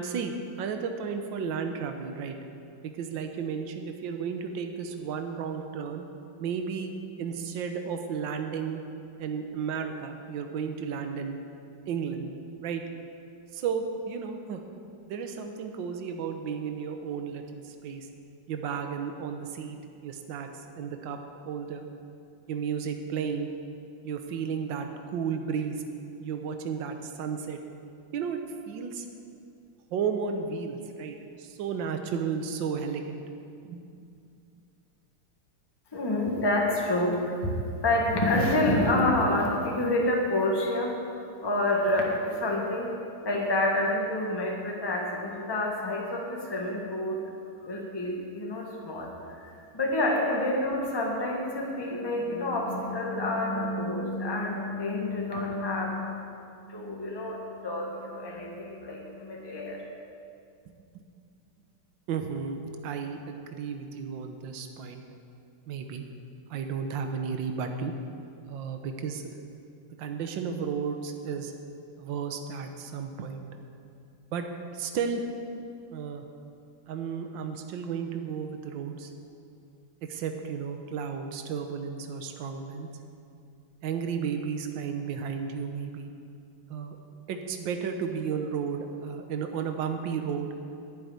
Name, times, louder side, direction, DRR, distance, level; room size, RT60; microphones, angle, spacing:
voice 1, 0.0-2.4 2.8-6.1 6.4-6.9 7.2-8.8 9.2-11.4 11.9-12.3 12.6-12.8 13.5-14.6 15.1-18.1 18.5-19.8 20.0-20.5 20.8-21.2 21.4-21.9 22.5-23.5 24.0-25.8 26.2-27.6 28.1-29.1 29.9-33.2 33.6-33.8 60.9-61.0 62.1-65.0 65.7-66.0 66.5-67.9 68.5-69.2 70.0-71.5 72.0-73.4 74.3-74.5 74.7-75.2 75.9-76.3 76.9-79.1 80.0-82.9 83.8-86.1 86.7-87.0 87.3-90.5, right 6 dB, 65° right, 5 dB, 1.6 m, -33 dB
voice 2, 35.9-40.9 41.4-42.9 43.2-47.2 47.6-49.1 49.4-56.4 56.7-59.8, left 1 dB, 10° left, -2 dB, 1.5 m, -28 dB
11.0 x 7.9 x 9.6 m, 2.5 s
omnidirectional pair, 2.4 m